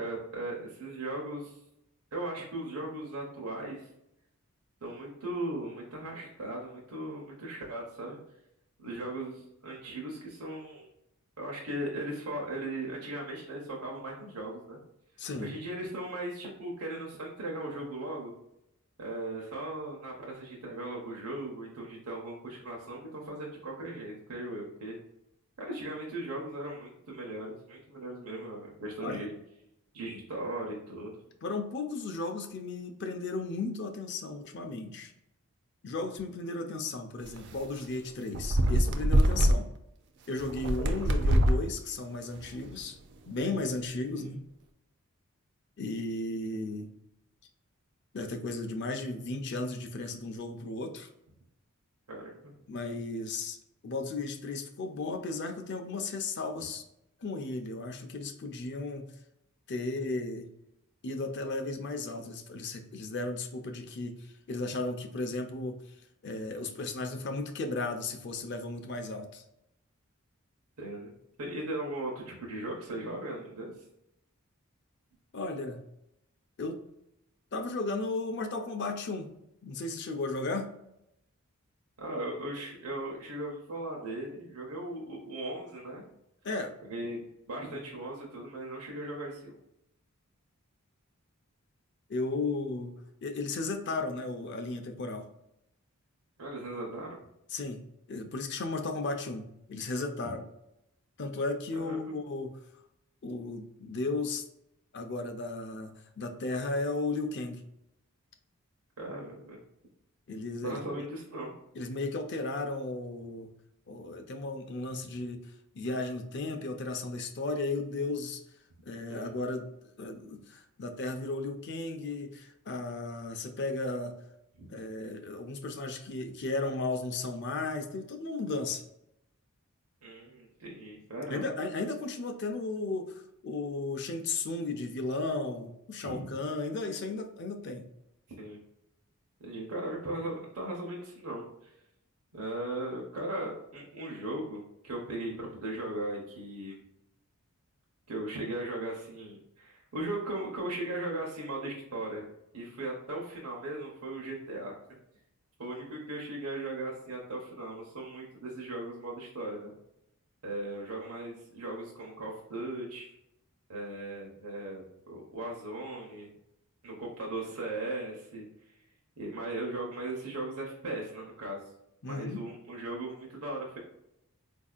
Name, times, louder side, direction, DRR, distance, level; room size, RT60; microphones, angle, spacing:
voice 1, 0.0-1.6 2.1-3.9 4.8-8.2 8.8-10.9 11.4-14.8 15.4-18.3 19.0-25.0 25.6-29.3 29.9-31.1 44.2-44.3 52.1-52.5 70.8-71.1 71.4-73.7 82.0-86.0 86.9-87.2 87.5-89.6 96.4-97.2 100.2-100.3 101.7-102.0 109.0-109.6 110.6-111.5 119.1-119.3 124.6-124.7 130.0-131.4 136.0-136.3 138.4-138.6 139.4-141.7 142.3-146.8 148.1-152.3 152.5-155.0 155.6-159.7 160.4-163.1 163.7-166.3 166.8-168.5 169.2-171.6 172.1-173.8, right 1 dB, 85° right, -2 dB, 0.8 m, -38 dB
voice 2, 15.2-15.5 29.0-29.3 31.4-35.1 35.8-39.7 40.3-43.0 43.3-44.4 45.8-46.9 48.1-51.1 52.7-53.6 53.8-56.8 57.2-59.1 59.7-60.5 61.0-65.8 66.2-69.4 75.3-75.8 76.6-76.8 77.5-79.3 79.6-80.7 86.4-86.7 87.7-87.8 92.1-92.9 93.2-95.3 97.5-100.4 101.2-102.5 103.2-104.4 104.9-107.6 110.3-110.8 111.7-113.5 113.9-115.4 115.7-118.4 118.8-124.1 124.7-128.8 131.3-137.9 172.0-172.4, left 3 dB, 50° left, 6 dB, 0.5 m, -35 dB
sound 1, 37.4-37.6 38.3-39.6 40.4-41.7 42.4-42.8, right 1 dB, 50° right, 0.4 m, -24 dB
4.2 x 2.7 x 2.4 m, 0.81 s
head